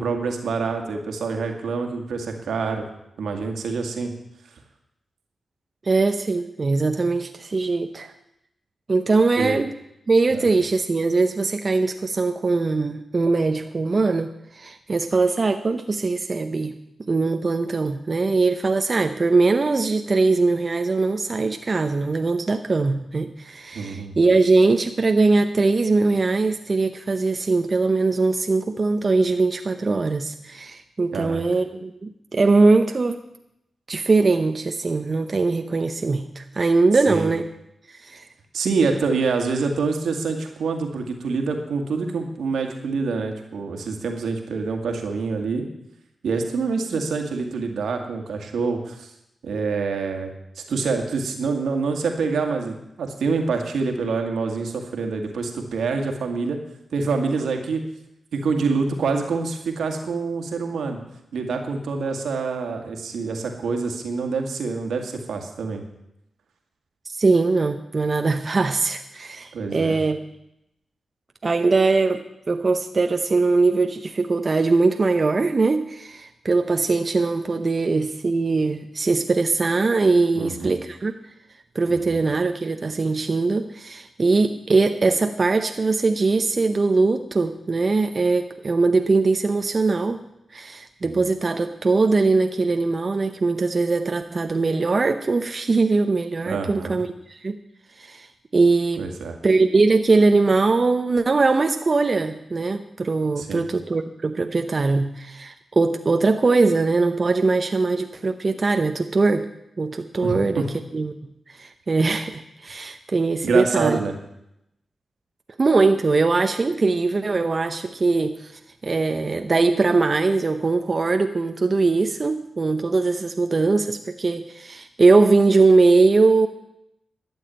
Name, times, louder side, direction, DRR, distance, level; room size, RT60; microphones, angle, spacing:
voice 1, 0.0-2.9 3.2-4.1 9.4-9.6 10.3-10.4 23.7-24.2 31.1-31.4 37.1-37.3 38.5-45.7 46.2-49.1 49.4-50.3 50.6-56.6 56.9-57.8 58.3-61.0 61.3-65.8 69.5-70.0 80.4-80.8 81.9-82.2 91.0-91.2 96.5-97.0 99.0-99.4 103.4-103.6 110.2-110.7 113.4-114.1, right 4 dB, 85° right, 4 dB, 2.0 m, -26 dB
voice 2, 5.8-8.1 8.9-9.7 10.1-16.8 17.1-33.2 33.9-37.5 37.9-38.2 67.1-70.2 71.4-81.1 81.7-90.2 90.5-97.6 98.0-98.3 98.5-99.1 99.4-109.5 109.8-111.1 111.5-114.0 115.6-118.5 118.8-126.5, right 3 dB, 45° right, 7 dB, 0.8 m, -21 dB
12.0 x 7.3 x 9.1 m, 0.82 s
cardioid pair, 65°, 0 cm